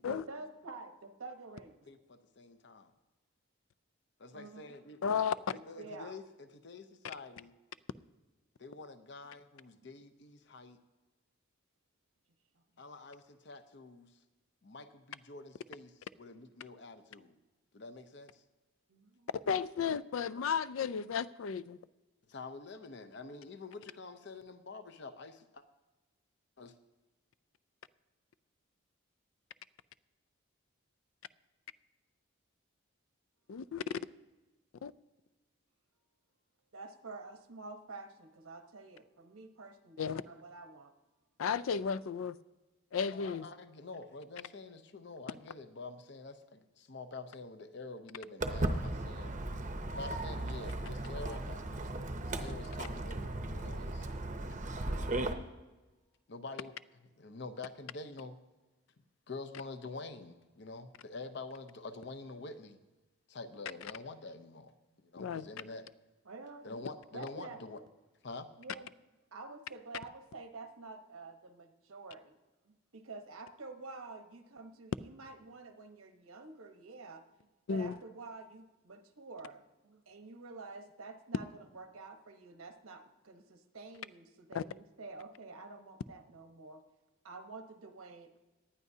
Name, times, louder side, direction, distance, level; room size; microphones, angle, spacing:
voice 1, 0.1-1.8 4.3-4.9 5.8-6.2 18.9-19.3 36.7-40.9 66.2-66.7 67.1-67.6 68.6-68.9 69.3-72.4 72.6-77.2 77.7-81.4 81.7-86.8 87.2-88.4, right 3 dB, 90° right, 1.1 m, -49 dB
voice 2, 1.9-2.9 4.2-5.0 5.5-6.2 6.5-7.5 8.6-10.8 12.8-14.1 14.6-15.9 16.2-17.4 17.7-18.4 22.3-25.6 26.6-26.7 43.1-49.4 50.0-51.6 52.2-54.1 54.8-55.2 56.3-56.7 57.2-58.4 59.3-62.8 63.3-64.7 65.0-65.9 66.6-67.8 68.2-68.5, left 3 dB, 55° left, 0.7 m, -47 dB
voice 3, 5.0-5.3 19.3-21.8 33.5-33.8 34.8-34.9 40.0-40.2 41.4-42.4 42.9-43.5 65.2-65.5 77.7-78.0 84.5-84.6, left 6 dB, 75° left, 0.4 m, -33 dB
Walk footsteps, 48.4-55.3, right 1 dB, 35° right, 0.7 m, -36 dB
18.5 x 11.0 x 2.8 m
head